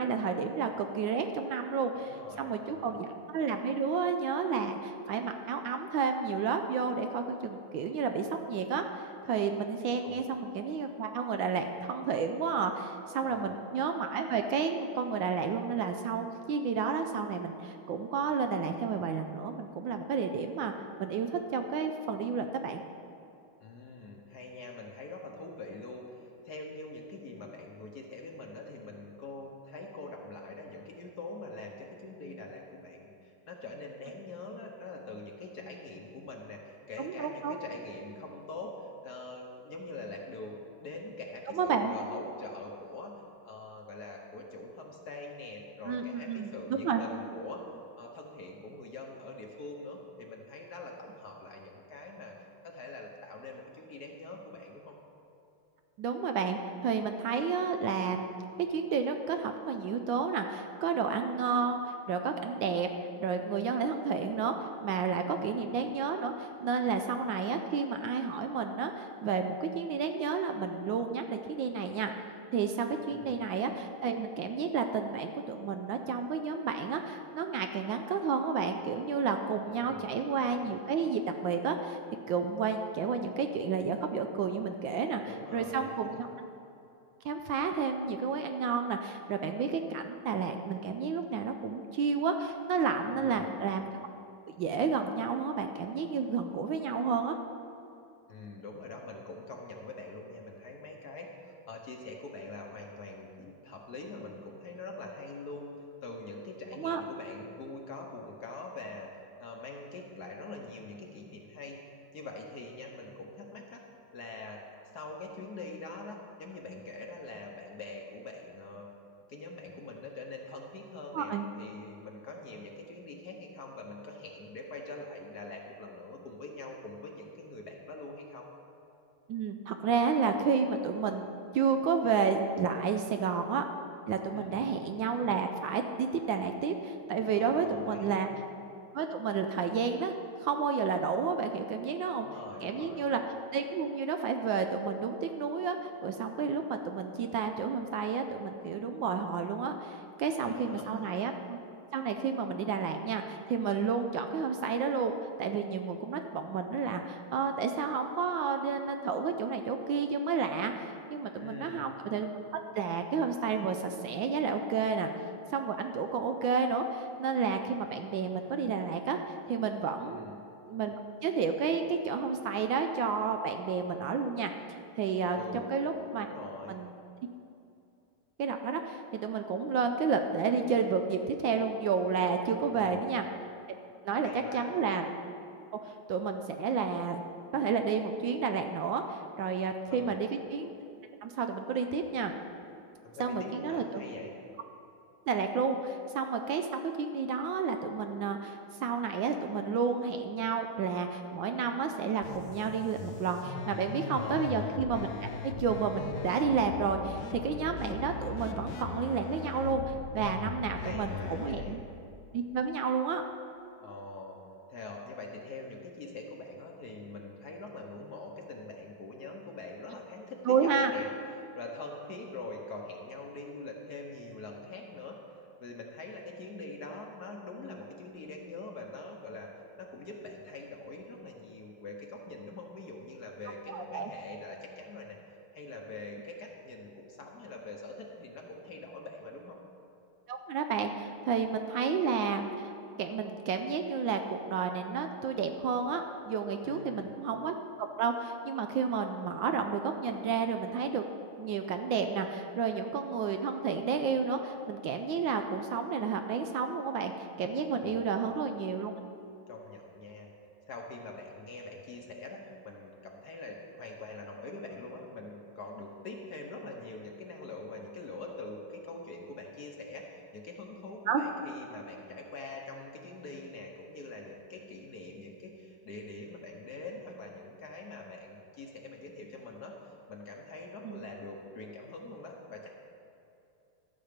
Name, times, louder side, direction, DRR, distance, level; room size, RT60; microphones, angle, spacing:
voice 1, 0.0-1.9 2.4-20.7 21.0-22.8 37.0-37.6 41.5-41.9 45.9-47.0 56.0-62.9 63.2-72.1 72.5-82.0 82.3-85.2 85.5-86.5 87.2-93.9 94.6-97.4 106.8-107.0 121.1-121.5 129.3-131.3 131.5-133.6 134.1-138.3 138.9-140.1 140.4-142.2 142.6-143.2 143.5-145.8 146.0-151.6 151.9-162.3 162.8-165.1 165.5-170.3 170.7-170.9 171.2-176.3 176.7-176.9 178.4-183.3 184.0-185.0 185.8-187.2 187.5-190.7 191.2-192.3 193.2-194.0 195.3-205.1 205.4-211.8 212.3-213.2 220.5-220.9 233.7-234.1 240.3-242.4 243.0-251.0 251.4-257.1 257.4-258.9 271.1-271.2 280.8-281.0, right 6 dB, 75° right, 6 dB, 1.2 m, -31 dB
voice 2, 1.9-2.9 10.0-10.3 13.2-13.6 23.6-43.1 43.4-47.7 48.0-55.0 65.2-65.6 72.9-73.4 79.7-80.1 85.2-86.2 93.0-93.6 98.3-105.7 106.0-109.1 109.4-111.8 112.1-113.8 114.1-114.6 114.9-118.9 119.3-121.3 121.6-128.5 134.3-134.6 137.3-138.2 142.2-143.1 150.4-151.1 161.4-161.9 170.0-170.4 175.3-175.8 176.2-176.8 182.6-183.1 184.2-184.7 189.9-190.2 193.0-194.3 204.1-204.5 210.8-211.8 213.7-214.4 214.7-221.1 221.5-225.2 225.6-229.5 229.8-235.2 235.5-239.6 246.6-247.1 257.8-258.2 259.5-260.3 260.7-282.7, left 2 dB, 60° left, 2 dB, 1.3 m, -44 dB
sound 1, 202.2-211.7, left 5 dB, 80° left, 0.8 m, -39 dB
13.0 x 7.2 x 5.0 m, 2.6 s
omnidirectional pair, 2.3 m